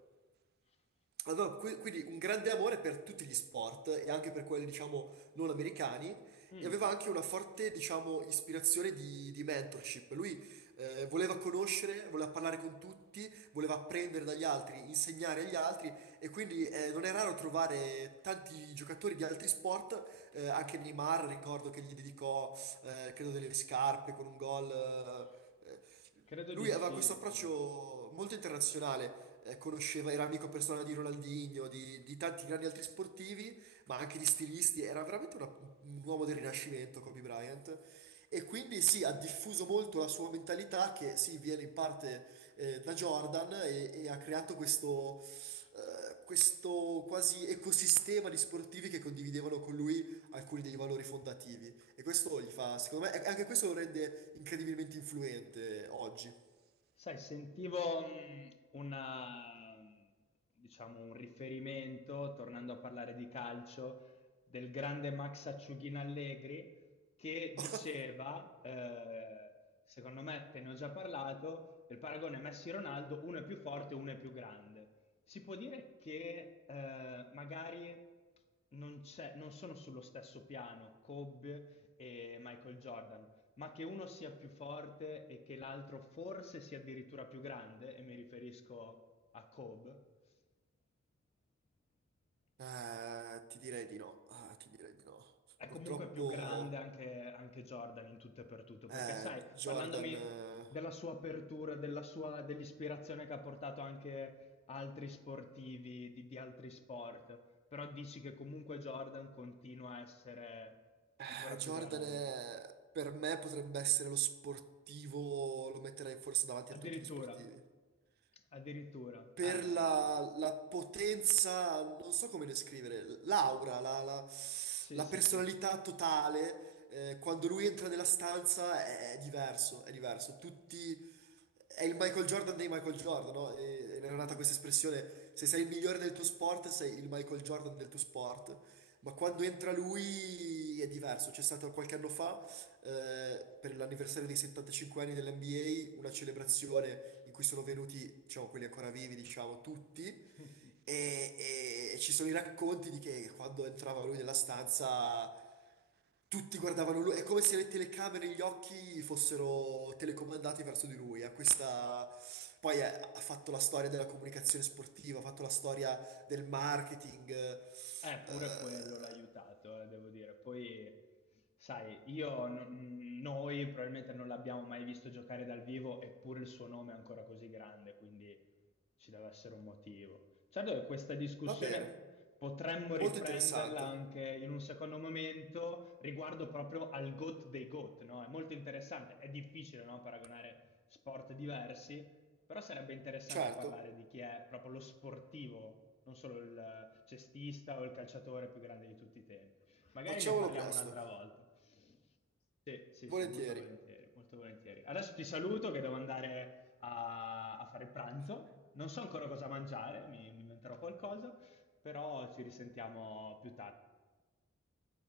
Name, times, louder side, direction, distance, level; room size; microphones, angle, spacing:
voice 1, 1.2-5.1 5.4-6.2 6.6-25.3 25.6-25.8 26.5-56.4 67.6-67.8 92.6-95.3 95.9-96.7 98.9-99.3 99.6-100.7 111.2-116.9 117.4-117.5 119.4-126.6 126.9-131.0 131.7-147.0 147.3-150.2 150.9-155.4 156.3-169.1 181.5-181.9 183.0-183.7 193.3-193.7 200.1-200.8 203.1-203.7, right 7 dB, 50° right, 0.3 m, -38 dB
voice 2, 26.3-27.5 45.6-45.7 57.0-60.1 60.6-64.1 64.5-66.7 67.2-69.5 69.9-71.6 71.9-74.9 75.3-78.0 78.7-83.3 83.6-89.0 89.3-90.0 95.6-100.2 100.7-104.4 104.7-107.4 107.7-110.7 111.2-112.2 116.7-117.4 118.5-120.0 124.8-125.4 134.2-134.5 150.4-150.7 151.0-151.1 168.0-170.9 171.6-178.4 179.0-180.2 180.5-181.8 182.4-190.6 191.1-192.1 192.5-195.8 196.1-201.3 201.6-202.0 202.7-206.5 206.8-213.7, left 3 dB, 30° left, 0.4 m, -45 dB
7.4 x 4.3 x 4.3 m
head